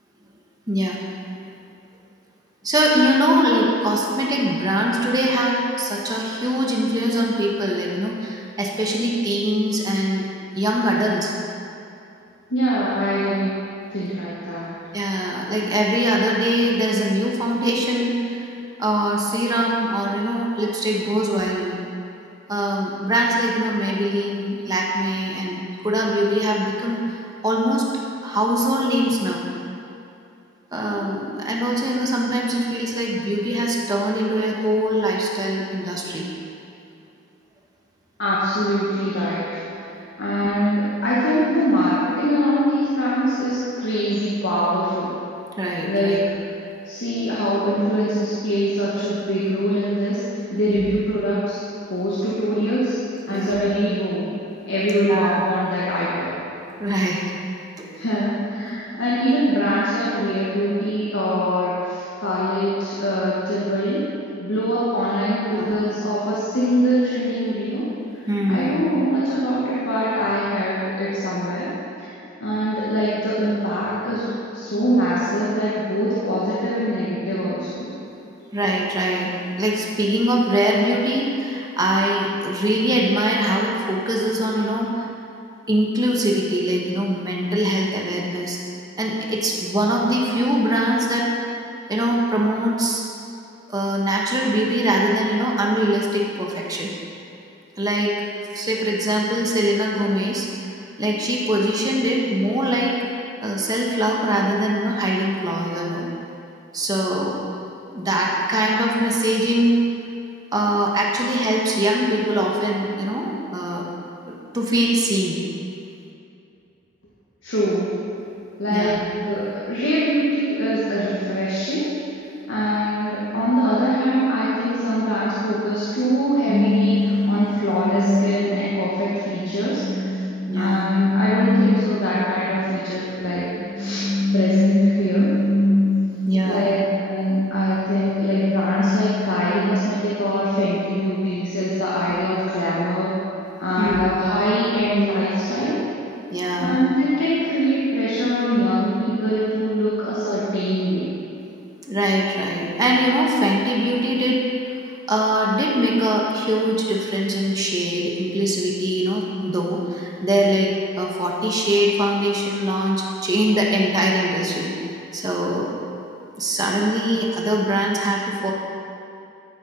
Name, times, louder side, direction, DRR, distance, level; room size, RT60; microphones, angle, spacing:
voice 1, 0.7-1.0 2.6-10.2 10.5-11.3 14.9-18.4 18.8-21.8 22.5-27.2 27.4-27.8 28.2-29.4 30.7-36.3 45.6-46.2 50.7-50.9 53.3-53.6 55.1-55.4 56.8-57.2 57.8-57.9 65.5-65.7 68.3-68.8 78.5-85.1 85.7-88.6 89.0-91.2 91.9-93.0 93.7-96.9 97.8-98.1 98.5-100.5 101.0-102.9 103.4-106.1 106.7-107.3 107.9-109.8 110.5-113.8 114.5-115.4 118.7-119.0 130.5-130.8 136.3-136.7 143.8-144.0 146.3-146.8 151.9-154.4 155.1-160.7 161.0-165.7 166.4-168.5, equal, 20° right, -2 dB, 1.4 m, -22 dB
voice 2, 12.5-13.6 13.9-14.7 38.2-39.8 40.2-45.1 45.9-46.2 46.9-51.6 51.9-53.0 53.3-54.3 54.7-56.4 58.0-64.0 64.4-67.8 68.5-71.7 72.0-72.1 72.4-77.9 117.4-117.9 118.6-119.0 119.2-121.9 122.5-130.2 130.6-133.4 133.8-134.1 134.3-135.3 136.4-136.8 137.0-143.1 143.6-145.8 146.6-151.1, equal, 90° left, -8 dB, 1.8 m, -22 dB
sound 1, 126.5-128.7 129.3-132.4 133.6-136.5 137.0-140.0, left 2 dB, 15° left, 0.4 m, -22 dB
13.5 x 9.3 x 4.4 m, 2.6 s
head